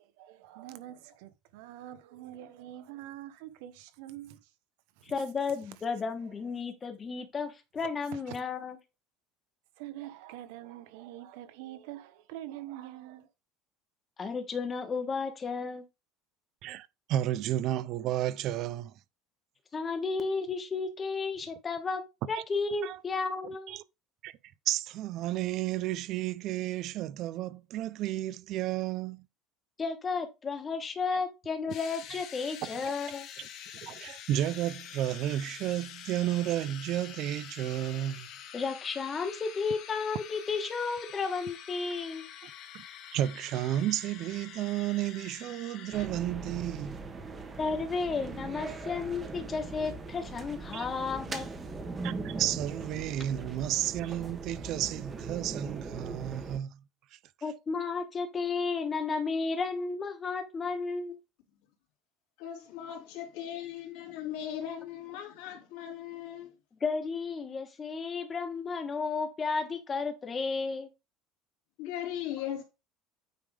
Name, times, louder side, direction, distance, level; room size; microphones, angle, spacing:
voice 1, 0.2-4.4 5.0-5.1 8.1-8.5 9.8-13.3, right 13 dB, 80° right, 1.0 m, -45 dB
voice 2, 5.1-8.8 14.2-15.8 19.7-22.0 22.3-23.8 29.8-33.3 38.5-42.3 47.6-51.5 57.4-61.2 62.9-63.0 66.8-70.9, left 4 dB, 20° left, 1.4 m, -33 dB
voice 3, 16.6-18.9 22.8-23.0 23.7-23.8 24.2-24.3 24.7-29.2 31.1-31.2 32.1-32.2 32.6-32.7 33.4-33.5 33.8-38.3 42.7-42.8 43.1-47.0 50.7-50.9 52.0-56.8 57.1-57.2, right 13 dB, 45° right, 0.4 m, -32 dB
sound 1, 31.7-46.1, left 9 dB, 45° left, 1.4 m, -47 dB
sound 2, 45.9-56.6, right 3 dB, 20° right, 1.2 m, -40 dB
voice 4, 62.4-66.5 71.8-72.6, left 10 dB, 75° left, 2.6 m, -38 dB
9.0 x 3.6 x 5.0 m
cardioid pair, 165°, 0 cm